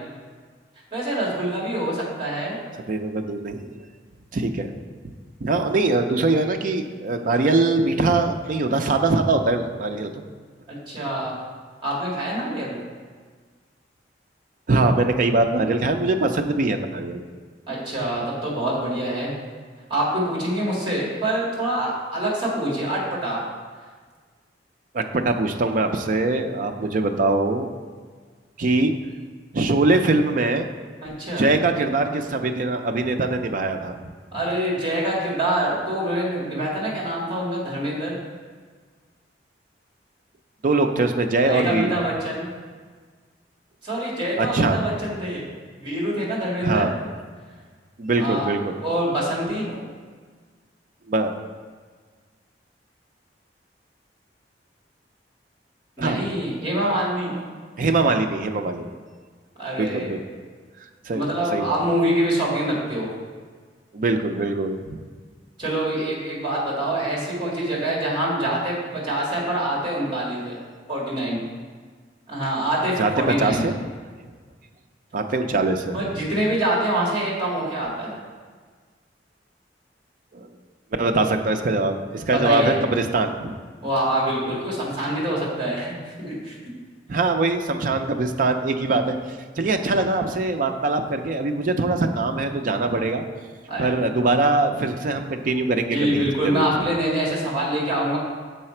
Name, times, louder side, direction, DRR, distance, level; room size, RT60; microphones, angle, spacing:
voice 1, 0.9-2.6 10.7-11.3 11.8-12.8 17.7-19.3 19.9-23.4 31.0-31.4 34.3-38.2 41.4-42.5 43.8-45.5 45.8-46.9 48.2-48.5 48.8-49.9 56.0-57.4 59.6-60.1 61.1-63.1 65.6-70.6 70.9-71.4 72.3-73.6 75.9-78.2 82.3-82.7 83.8-86.6 93.7-94.1 95.9-98.2, right 1 dB, 30° right, -5 dB, 1.9 m, -25 dB
voice 2, 2.9-3.8 4.3-4.7 5.4-10.2 14.7-17.2 24.9-27.7 28.6-28.9 29.5-30.7 31.4-34.1 40.6-42.0 44.4-44.8 46.6-46.9 48.0-48.8 51.1-51.3 56.0-56.2 57.8-59.0 59.8-60.2 61.1-61.8 63.9-65.0 73.0-73.7 75.1-76.0 80.3-80.5 81.0-83.6 87.1-93.2 93.8-96.6, right 2 dB, 50° right, 5 dB, 0.5 m, -22 dB
6.8 x 4.8 x 4.3 m, 1.5 s
head